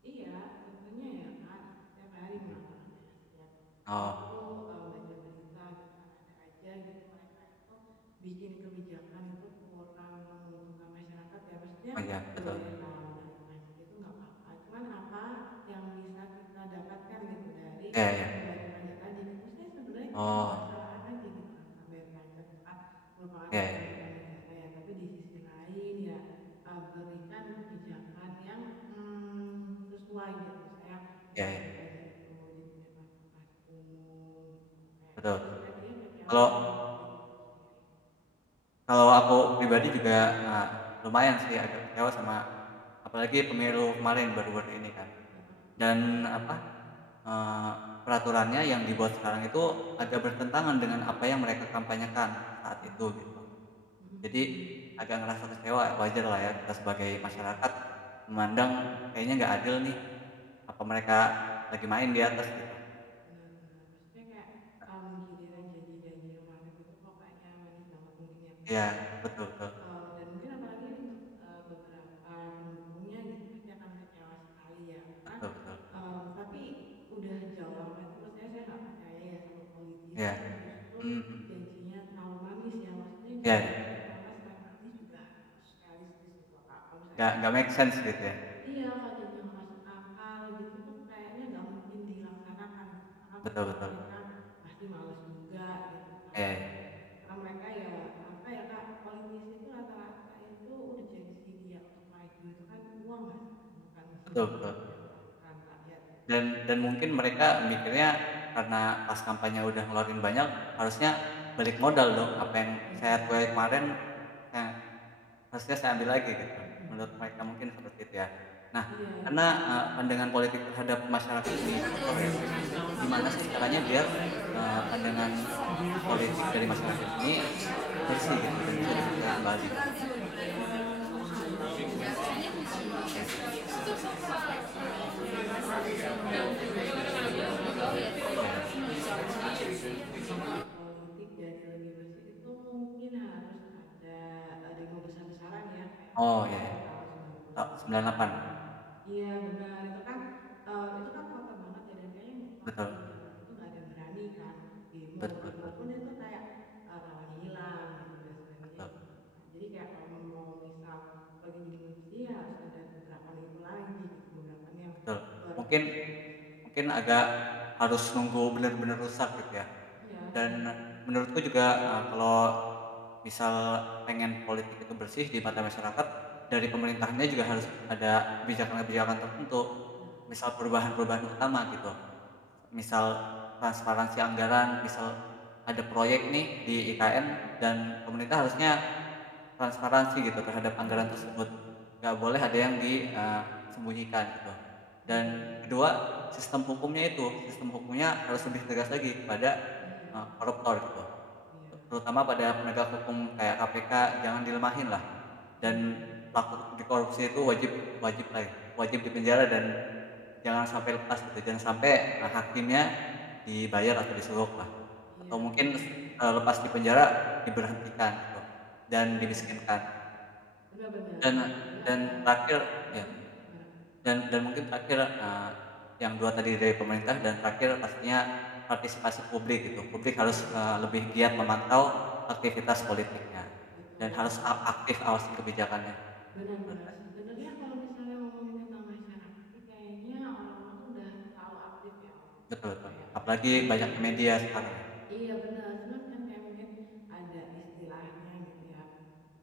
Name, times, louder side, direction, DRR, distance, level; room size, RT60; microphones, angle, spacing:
voice 1, 0.0-1.7 2.0-3.5 3.9-7.8 8.2-12.0 12.3-17.9 18.3-22.7 23.2-26.2 26.6-31.0 31.3-33.0 33.3-37.1 37.5-37.8 45.3-46.3 52.8-53.3 54.0-54.8 57.1-57.4 63.2-64.4 64.9-68.5 68.9-69.1 69.8-75.6 75.9-76.7 77.1-81.0 81.5-87.3 88.6-90.8 91.1-93.0 93.3-94.2 94.6-96.0 96.2-96.8 97.2-103.4 103.7-104.6 104.9-106.0 112.9-113.4 116.6-117.0 118.9-120.2 122.8-123.1 129.0-129.3 130.5-134.2 134.7-148.4 149.0-150.2 150.7-156.4 156.9-161.0 161.4-165.0 165.4-166.5 170.0-170.7 179.9-180.3 186.7-187.1 190.8-191.2 195.0-195.6 199.8-200.2 201.5-202.1 205.6-206.3 215.1-216.0 218.9-219.6 220.7-222.5 223.0-223.1 223.4-223.8 230.2-230.5 233.7-234.6 236.3-239.3 239.7-242.4 242.8-244.0 245.1-248.8, right 1 dB, 90° right, -6 dB, 6.0 m, -46 dB
voice 2, 17.9-18.3 20.1-20.6 23.5-23.8 31.4-31.6 35.2-35.4 36.3-36.5 38.9-40.8 41.0-42.4 43.1-45.1 45.8-46.6 47.2-47.8 48.1-53.1 54.3-54.5 55.0-57.7 58.3-58.9 59.1-60.0 60.8-61.3 61.7-62.8 68.7-69.0 69.4-69.7 75.4-75.8 80.2-80.4 81.0-81.2 83.4-83.7 87.2-88.4 93.6-93.9 96.3-96.7 104.4-104.7 106.3-108.2 108.5-110.5 110.8-111.2 111.6-114.0 114.5-114.7 115.5-116.4 116.9-117.7 118.1-118.3 118.7-118.9 119.3-121.8 122.1-122.3 123.0-124.1 124.5-125.5 126.1-127.5 128.0-129.8 133.1-133.3 138.4-138.6 146.2-146.7 147.6-148.4 152.8-153.0 155.2-155.3 158.8-158.9 165.1-165.2 165.7-165.9 166.8-167.3 167.8-169.7 170.3-170.7 171.1-172.6 173.2-173.8 174.1-174.6 174.9-175.9 176.5-179.7 180.3-182.0 182.7-183.2 183.6-185.1 185.7-188.8 189.6-191.1 191.4-191.5 192.0-193.5 193.8-194.6 195.1-195.4 195.7-196.0 196.3-199.6 200.1-201.1 201.9-205.0 205.6-206.0 206.3-206.4 206.7-207.7 208.0-208.5 208.8-209.8 210.4-212.9 213.5-214.7 215.3-215.8 216.2-217.1 217.5-218.4 218.9-219.9 221.2-221.5 221.9-222.7 222.9-223.0 224.0-225.5 226.0-228.3 228.7-231.9 232.3-233.0 233.3-233.5 234.0-236.0 242.6-242.9 243.3-244.8, left 1 dB, 20° left, 4 dB, 1.6 m, -29 dB
sound 1, 121.4-140.6, equal, ahead, 0.8 m, -34 dB
28.5 x 21.5 x 6.0 m, 2.2 s
head